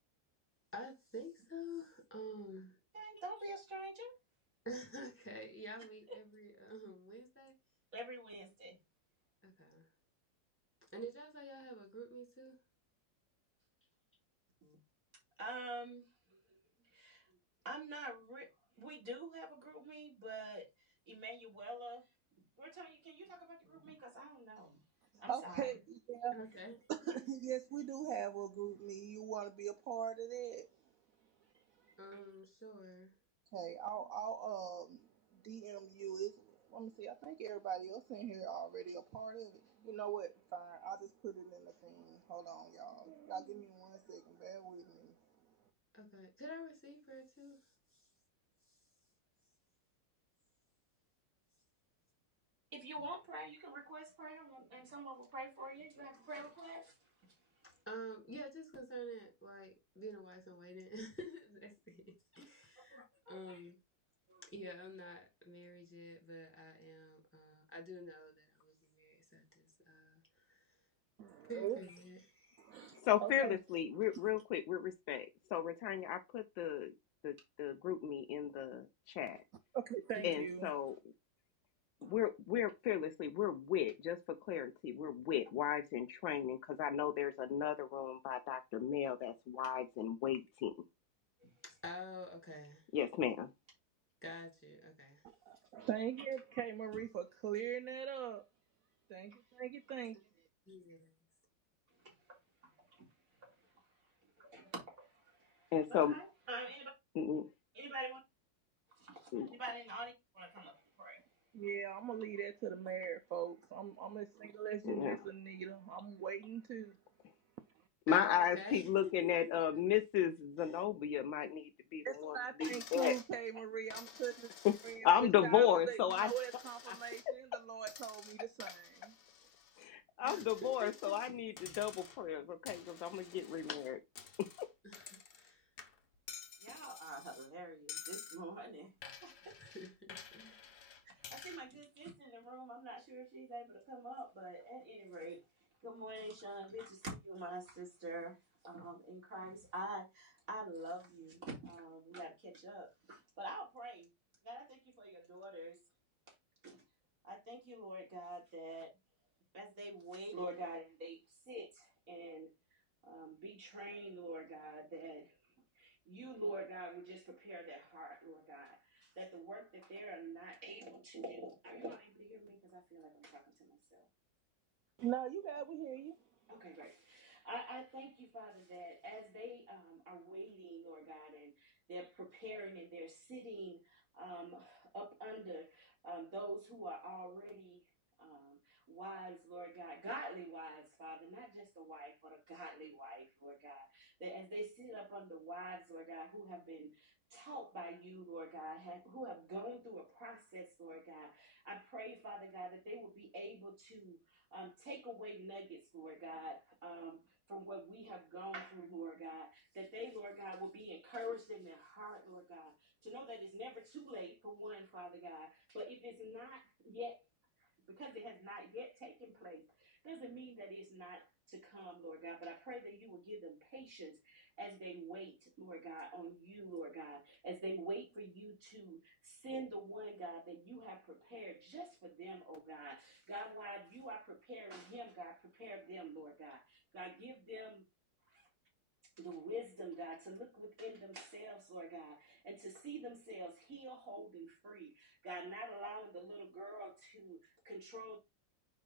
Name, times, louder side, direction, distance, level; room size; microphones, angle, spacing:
voice 1, 0.7-2.8 3.2-3.3 4.7-7.5 9.4-9.9 10.9-12.6 26.3-27.2 32.0-33.1 45.9-47.6 57.6-62.0 62.3-63.8 64.4-70.2 70.5-70.6 71.5-72.9 80.1-80.3 91.6-92.8 94.2-95.2 100.7-101.1 118.1-119.5 130.2-131.7 134.8-135.7 139.6-140.8, equal, 5° left, 1.7 m, -49 dB
voice 2, 2.9-4.1 7.9-8.8 14.6-14.8 15.4-16.0 16.9-17.2 17.6-18.5 18.8-20.7 21.1-22.0 22.6-24.8 25.2-25.8 52.7-56.9 62.9-63.0 63.3-63.4 64.3-64.4 82.0-82.2 102.0-102.4 102.6-103.1 103.4-103.6 104.4-106.9 107.7-108.2 109.0-111.2 122.6-122.7 123.0-123.1 133.6-133.8 136.6-138.9 139.2-139.6 141.0-145.4 145.8-148.4 148.6-154.1 154.4-155.8 156.6-156.8 157.2-158.9 159.5-162.5 163.0-165.3 165.8-174.0 176.5-187.8 188.2-207.2 207.5-217.2 217.9-237.9 238.3-238.5 239.2-248.2, right 1 dB, 45° right, 2.9 m, -48 dB
voice 3, 25.3-26.4 26.9-30.7 31.9-32.2 33.5-35.0 35.3-45.1 71.2-71.8 72.6-73.6 79.7-80.7 95.5-98.4 99.1-100.3 111.5-117.0 122.0-124.5 124.8-129.1 175.0-176.2, right 10 dB, 85° right, 0.7 m, -42 dB
voice 4, 73.0-76.9 77.2-79.4 80.2-80.9 82.0-84.2 84.5-90.7 92.9-93.5 105.7-106.1 107.2-107.5 109.3-109.5 114.8-115.2 118.1-123.1 124.6-124.7 125.0-126.3 126.9-127.0 129.8-134.0 134.6-134.7, left 10 dB, 85° left, 1.4 m, -35 dB
Coin (dropping), 122.6-123.3 123.9-125.2 125.6-127.3 127.8-129.9 130.3-131.3 131.6-132.3 132.7-135.5 135.8-137.5 137.9-138.4 139.0-141.6, left 7 dB, 65° left, 1.5 m, -52 dB
9.2 x 3.1 x 3.8 m
omnidirectional pair, 2.0 m